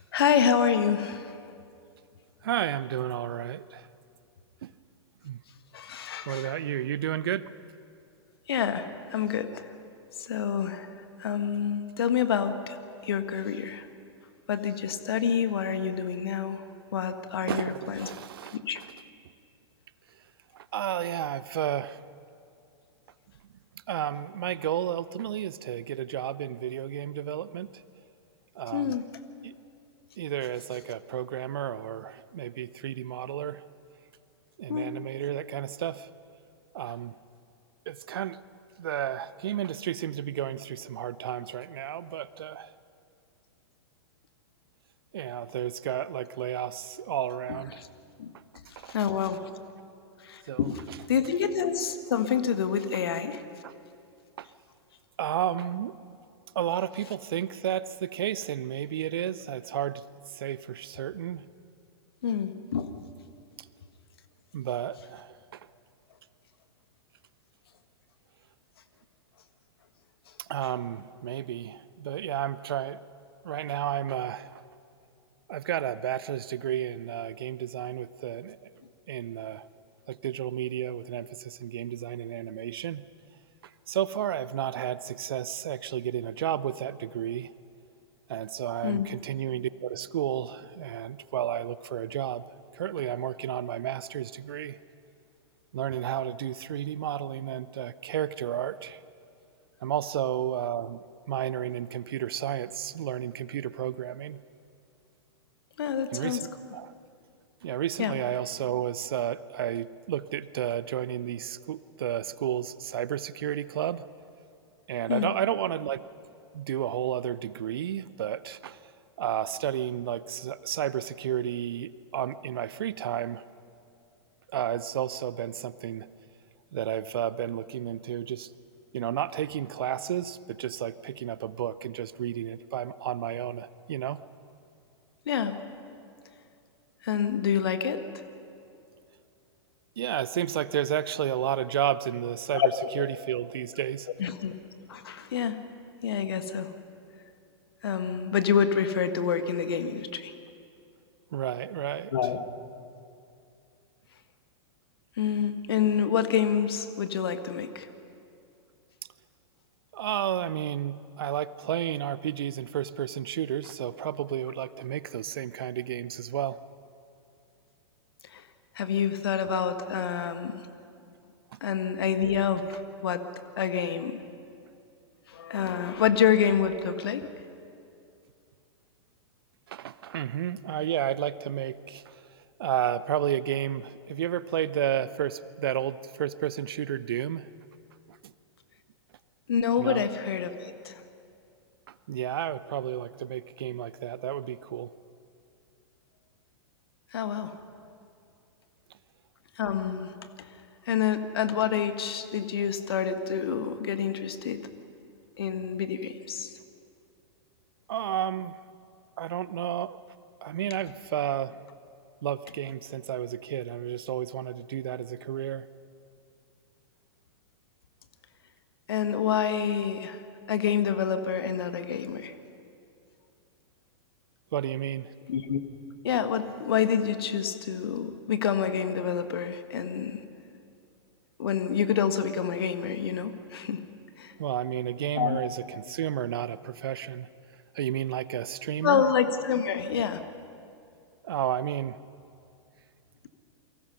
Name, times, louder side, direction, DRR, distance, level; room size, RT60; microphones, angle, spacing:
voice 1, 0.1-1.3 5.7-6.6 8.5-9.7 10.2-10.9 11.2-12.8 13.0-13.9 14.5-16.6 16.9-18.1 18.5-18.8 28.7-29.0 34.7-34.9 47.5-47.9 48.2-48.3 48.9-49.4 50.2-50.8 51.1-53.4 62.2-62.9 88.8-89.1 105.8-106.4 108.0-108.1 115.1-115.3 135.3-135.6 137.0-138.0 142.5-143.1 144.2-144.5 144.9-145.6 146.0-146.7 147.8-150.3 152.1-152.4 155.2-157.9 168.3-168.4 168.7-170.6 171.6-173.2 173.6-174.2 175.3-177.3 189.5-191.0 197.1-197.5 199.6-200.1 200.9-204.6 205.4-206.5 218.9-220.2 220.5-222.3 225.3-225.6 226.0-230.2 231.4-233.8 234.2-234.3 235.2-235.4 238.8-240.2, left 8 dB, 60° left, 10 dB, 1.6 m, -27 dB
voice 2, 2.4-3.9 4.6-4.7 5.2-5.4 6.2-7.5 17.5-18.9 20.5-22.0 23.9-27.8 28.5-29.0 29.4-29.5 30.2-33.6 34.6-36.1 36.7-37.1 37.9-38.4 38.8-42.7 45.1-47.8 48.8-48.9 50.5-51.0 53.6-53.7 54.4-54.5 55.2-55.9 56.5-61.5 63.6-63.7 64.5-65.7 70.4-73.0 73.4-74.6 75.5-78.6 79.1-79.6 80.1-83.1 83.9-87.5 88.3-92.4 92.7-94.8 95.7-99.0 99.8-104.4 106.1-106.5 106.7-106.9 107.6-114.0 114.9-116.0 116.5-118.8 119.2-123.4 124.5-126.1 126.7-128.5 128.9-134.2 140.0-142.6 142.9-144.1 151.3-152.1 159.9-166.6 171.5-171.6 179.7-182.2 182.6-187.5 188.1-188.3 189.8-190.0 191.9-194.9 207.9-208.6 209.2-210.0 210.4-211.6 212.2-215.7 224.5-225.1 234.4-237.3 237.7-239.0 241.2-242.0, right 11 dB, 55° right, 18 dB, 0.7 m, -32 dB
29.0 x 23.5 x 5.6 m, 2.5 s
figure-of-eight pair, 105°, 15 cm